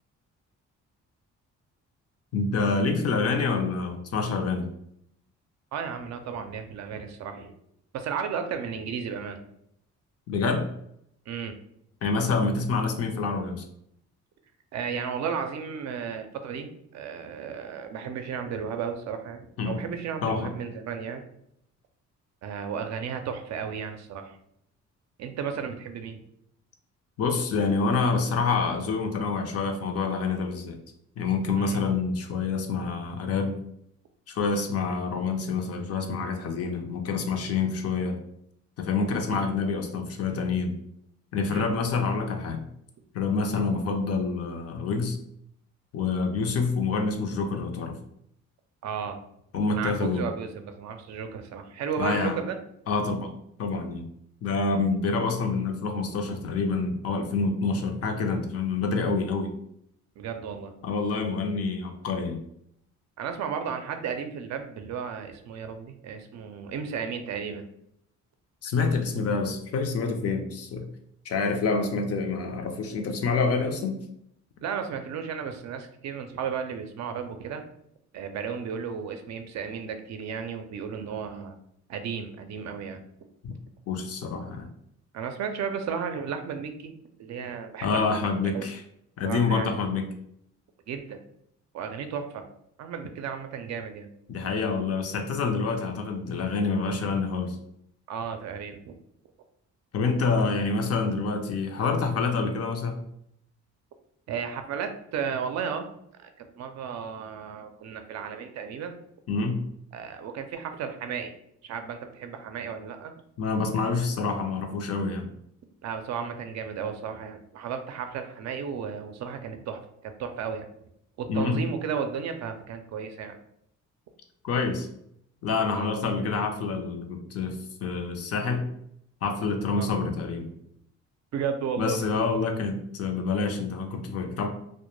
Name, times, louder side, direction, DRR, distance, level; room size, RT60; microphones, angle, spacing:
voice 1, 2.3-4.7 10.3-10.7 12.0-13.6 19.6-19.8 20.2-20.5 27.2-30.8 31.2-33.6 34.3-38.2 38.8-40.7 41.3-42.6 43.1-45.2 45.9-48.0 49.5-50.3 52.0-52.4 52.9-53.3 53.6-54.0 54.4-59.5 60.8-62.4 68.6-70.9 71.3-74.0 83.4-83.5 83.9-84.7 87.8-88.8 89.2-90.1 94.3-97.6 99.9-103.0 109.3-109.6 113.4-115.3 121.3-121.6 124.4-124.9 125.4-128.7 129.2-130.5 131.8-134.5, left 4 dB, 55° left, 5 dB, 0.5 m, -27 dB
voice 2, 5.7-7.5 7.9-9.4 11.3-11.6 14.7-21.2 22.4-24.4 25.2-26.2 31.6-31.8 39.3-39.4 41.5-41.7 48.8-49.2 49.7-52.6 60.2-60.7 63.2-67.7 74.6-77.6 78.1-81.6 81.9-83.0 85.1-86.9 87.2-88.3 88.5-88.7 89.2-89.7 90.9-91.2 91.7-92.4 92.8-94.1 98.1-99.0 104.3-105.9 106.2-106.3 106.6-109.0 109.9-111.3 111.6-113.1 113.8-114.1 115.8-120.7 121.2-123.4 125.7-125.9 129.8-129.9 131.3-132.0, right 7 dB, 65° right, 7 dB, 0.4 m, -34 dB
2.1 x 2.1 x 3.0 m, 0.73 s
cardioid pair, 90°, 30 cm